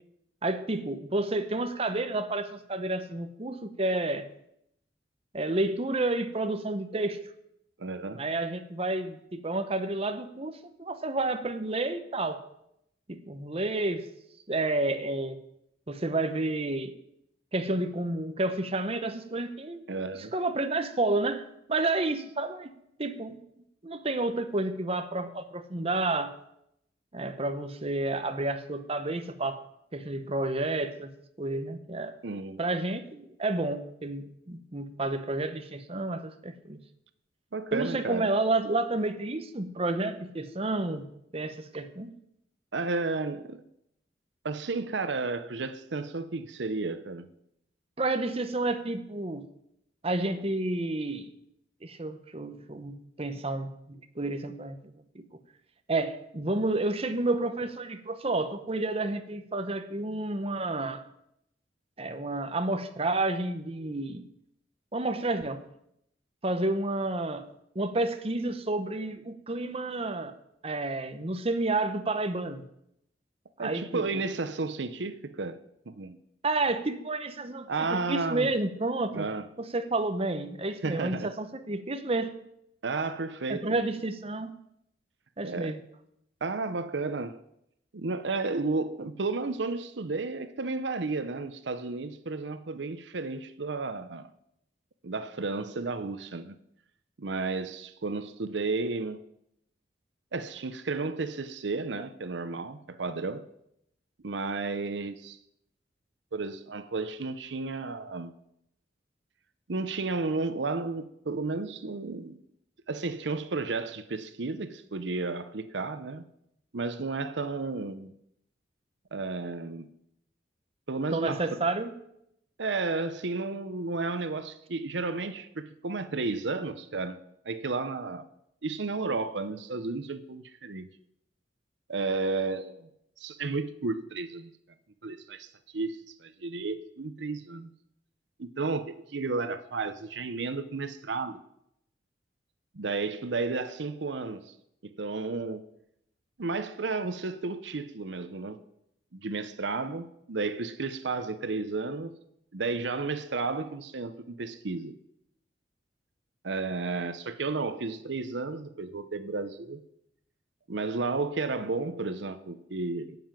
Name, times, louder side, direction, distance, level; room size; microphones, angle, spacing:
voice 1, 0.4-4.3 5.3-7.2 8.1-12.4 13.1-14.0 14.5-15.4 15.9-16.9 17.5-19.9 20.3-21.4 21.7-22.7 23.0-23.4 23.8-26.3 27.1-29.6 29.9-31.1 31.4-32.2 32.6-36.8 37.7-41.1 41.3-42.1 48.0-49.5 50.0-51.4 51.8-54.8 55.1-55.2 55.9-61.0 62.0-64.2 64.9-65.6 66.4-67.5 67.7-70.3 70.6-72.6 73.6-74.2 76.4-79.3 79.6-82.3 83.5-84.5 85.4-85.8 121.1-121.9, right 2 dB, 35° right, 0.9 m, -30 dB
voice 2, 7.8-8.2 19.9-20.3 32.2-32.6 37.5-38.3 42.7-43.6 44.4-47.3 73.6-75.6 75.9-76.2 77.7-78.5 79.1-79.5 80.8-81.3 82.8-83.8 85.4-85.8 86.4-87.4 87.9-94.3 95.0-96.6 97.2-99.2 100.3-103.4 104.2-105.4 106.3-108.3 109.7-112.4 112.9-116.2 116.7-118.1 119.1-119.9 120.9-121.6 122.6-127.2 127.4-128.2 128.6-130.9 131.9-132.9 133.2-134.5 135.0-137.7 138.4-141.4 142.7-144.5 144.8-145.6 146.4-148.6 149.1-152.2 152.5-154.9 156.4-159.8 160.7-163.2, right 3 dB, 80° right, 0.8 m, -32 dB
10.5 x 7.7 x 8.9 m
head